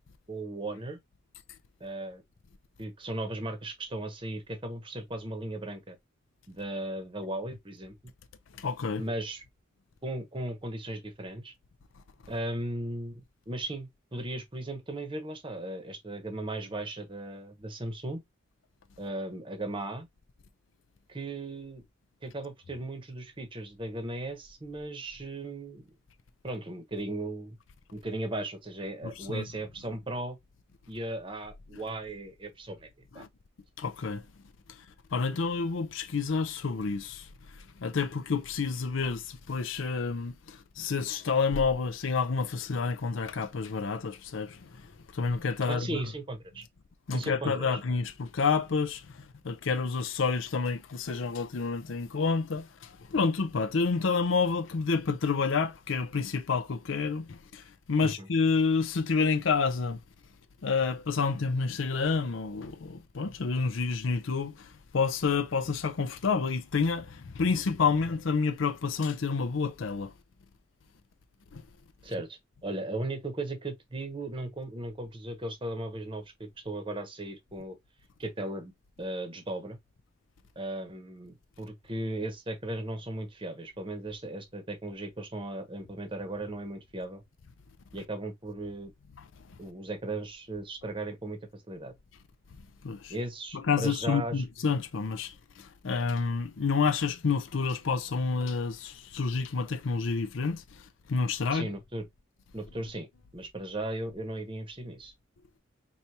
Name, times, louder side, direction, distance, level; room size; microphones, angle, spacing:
voice 1, 0.3-1.0 1.8-2.2 2.8-6.0 6.5-8.1 9.0-9.4 10.0-11.5 12.3-18.2 19.0-20.1 21.1-21.8 22.2-25.9 26.4-27.6 27.9-30.4 30.9-32.9 33.1-33.2 45.7-46.6 47.1-47.8 58.0-58.3 72.0-77.8 78.2-78.7 79.0-79.8 80.6-87.2 87.9-88.9 89.6-91.9 93.1-94.4 101.5-102.1 102.5-103.1 103.3-105.1, right 1 dB, 25° right, 0.9 m, -37 dB
voice 2, 8.6-9.0 29.2-29.4 33.2-33.3 33.8-34.2 35.1-37.3 37.5-46.0 47.1-60.0 60.6-70.1 71.5-71.6 92.8-93.1 93.7-101.7, left 5 dB, 75° left, 0.5 m, -29 dB
4.8 x 2.8 x 2.8 m
head